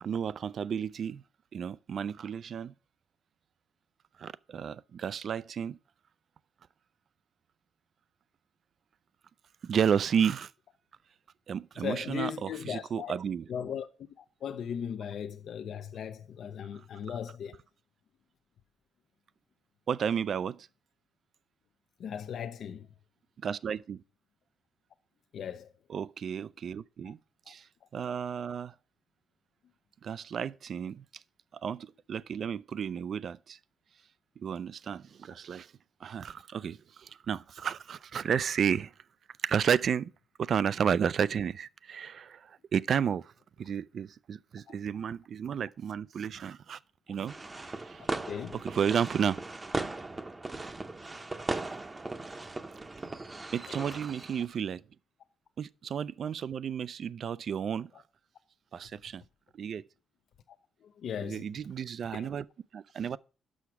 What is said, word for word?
no accountability, you know, manipulation, uh, gaslighting, jealousy, em- So emotional this or this physical gaslighting, abuse. what, what what do you mean by it? The gaslighting? Because I'm I'm lost there. What I mean by what? Gaslighting. Gaslighting. Yes. Okay, okay, okay. Uh, gaslighting. I want to okay. Let me put it in a way that you understand. Gaslighting. Uh-huh. Okay. Now, let's say gaslighting. What I understand by gaslighting is a time of it is is, is, is is a man. It's more like manipulation. You know. Okay. Okay. For example, now make somebody making you feel like when somebody when somebody makes you doubt your own perception. You get. You, Yes. you did this. That I never. I never.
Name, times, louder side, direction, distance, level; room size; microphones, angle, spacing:
voice 1, 0.0-1.2 1.5-2.7 4.2-5.8 9.7-10.5 11.5-13.4 19.9-20.7 23.4-24.0 25.9-27.2 27.5-27.6 27.9-28.7 30.0-31.0 31.6-33.6 34.4-35.7 36.0-38.9 39.4-40.1 40.4-43.3 43.6-46.8 47.1-47.3 47.6-48.0 48.6-49.4 53.5-54.8 55.6-57.9 58.7-59.2 59.5-59.8 61.2-62.4 62.7-63.2, right 7 dB, 55° right, 0.3 m, -32 dB
voice 2, 11.8-13.1 13.5-13.9 14.2-17.6 22.0-22.9 25.3-25.7 27.0-27.1 27.5-27.6 27.8-27.9 44.7-44.8 48.0-48.6 53.7-54.0 57.9-58.0 60.5-60.6 60.8-61.5 62.1-62.3, left 8 dB, 65° left, 0.5 m, -38 dB
sound 1, 47.3-54.5, right 2 dB, 20° right, 0.7 m, -38 dB
6.3 x 5.8 x 5.8 m
cardioid pair, 90°, 0 cm